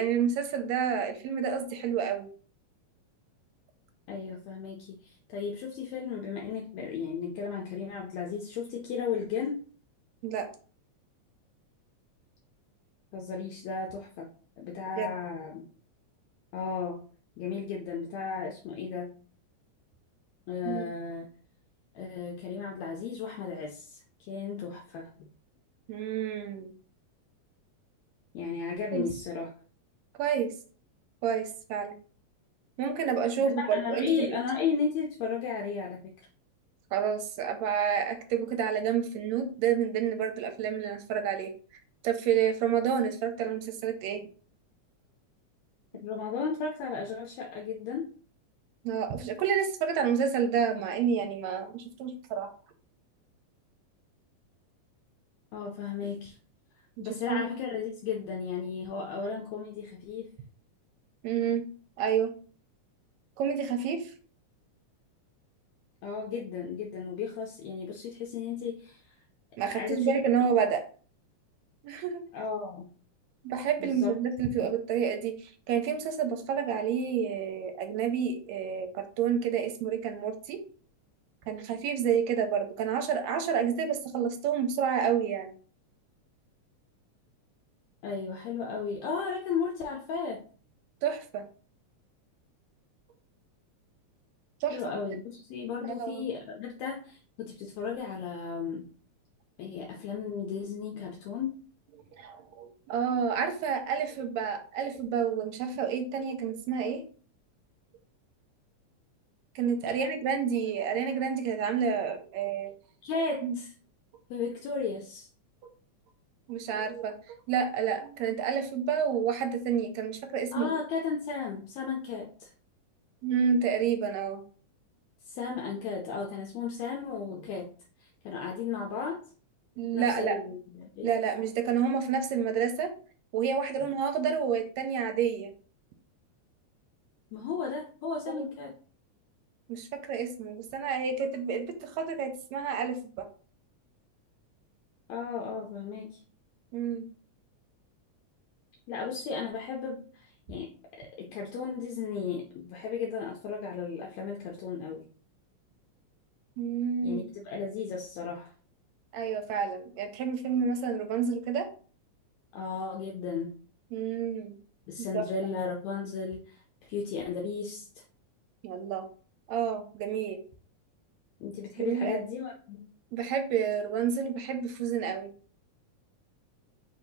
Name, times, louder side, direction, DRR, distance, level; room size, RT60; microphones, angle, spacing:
voice 1, 0.0-2.3 10.2-10.5 15.0-15.1 20.6-20.9 25.9-26.7 28.9-29.0 30.2-30.5 31.2-31.9 32.8-34.4 36.9-41.5 42.0-44.2 48.8-52.5 57.0-57.4 61.2-61.6 62.0-62.3 63.4-64.1 69.6-70.8 71.8-72.2 73.4-80.6 81.5-85.5 91.0-91.5 94.6-94.9 96.0-96.3 102.0-107.0 109.6-112.7 113.4-113.6 116.5-117.1 117.5-120.7 123.2-124.4 129.8-130.4 131.0-132.9 133.3-135.5 138.3-138.5 139.7-143.3 146.7-147.1 156.6-157.3 159.1-161.7 163.9-164.6 165.1-165.2 168.6-169.1 169.5-170.4 171.8-172.3 173.1-175.3, right 7 dB, 75° right, 6 dB, 1.9 m, -29 dB
voice 2, 4.1-9.6 13.1-14.3 14.6-15.6 16.5-17.0 17.4-19.2 20.5-21.3 22.0-25.1 28.3-29.5 33.4-36.1 46.0-48.1 55.5-56.3 57.0-60.3 66.0-69.0 69.7-70.1 72.3-72.9 73.8-74.1 88.0-90.4 94.7-98.9 99.6-101.6 109.9-110.1 113.0-113.7 114.3-115.3 120.5-122.5 125.3-127.7 128.0-129.2 129.9-131.1 137.3-138.8 145.1-146.2 148.9-155.1 157.0-158.5 162.5-163.5 164.9-166.6 166.9-168.0 171.4-172.9, left 5 dB, 75° left, 0 dB, 1.8 m, -35 dB
4.5 x 2.7 x 3.9 m, 0.41 s
omnidirectional pair, 3.3 m